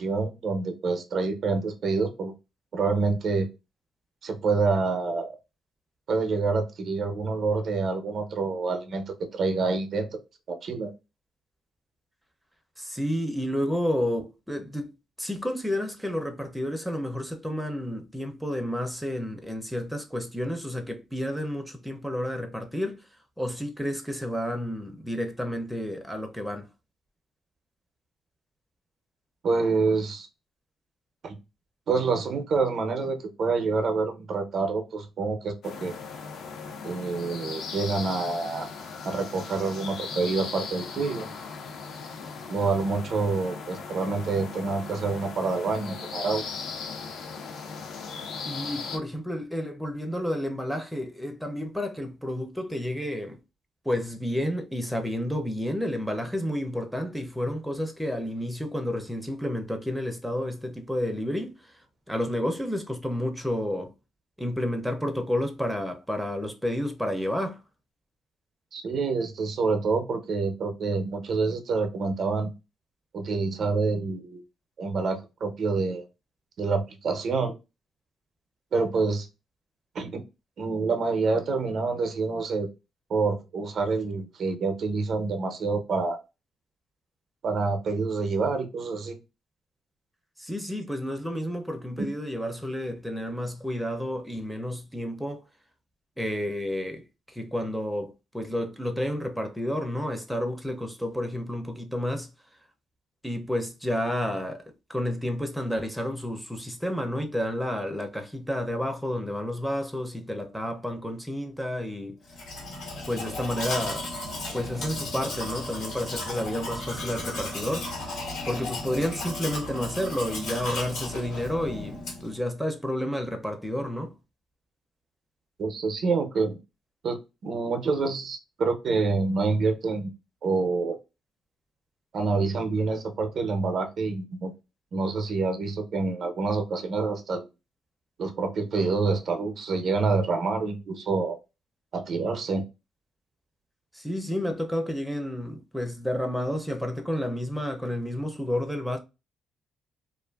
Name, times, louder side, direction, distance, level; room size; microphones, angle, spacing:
voice 1, 0.0-2.3 2.7-3.5 4.2-5.3 6.1-10.1 10.5-10.9 29.4-30.3 31.2-31.4 31.9-35.5 35.8-35.9 36.8-38.7 39.0-41.3 42.5-46.4 68.7-72.5 73.1-74.4 74.8-76.1 76.6-77.6 78.7-79.3 79.9-80.2 80.6-82.7 83.1-86.2 87.4-89.2 92.0-92.1 125.6-126.6 127.0-130.1 130.4-131.0 132.1-134.5 134.9-137.5 138.2-141.4 141.9-142.6, right 4 dB, 60° right, 0.5 m, -27 dB
voice 2, 12.8-23.0 23.4-26.7 48.4-53.4 53.8-61.8 62.1-63.9 64.4-67.6 90.4-95.4 96.2-102.3 103.2-112.2 113.1-114.1 114.5-117.9 118.5-124.1 143.9-149.0, left 1 dB, ahead, 0.4 m, -30 dB
sound 1, 35.6-49.0, left 5 dB, 70° left, 0.4 m, -38 dB
Domestic sounds home sounds, 112.3-122.4, left 2 dB, 90° left, 1.2 m, -35 dB
2.5 x 2.4 x 2.2 m
cardioid pair, 90°, 0 cm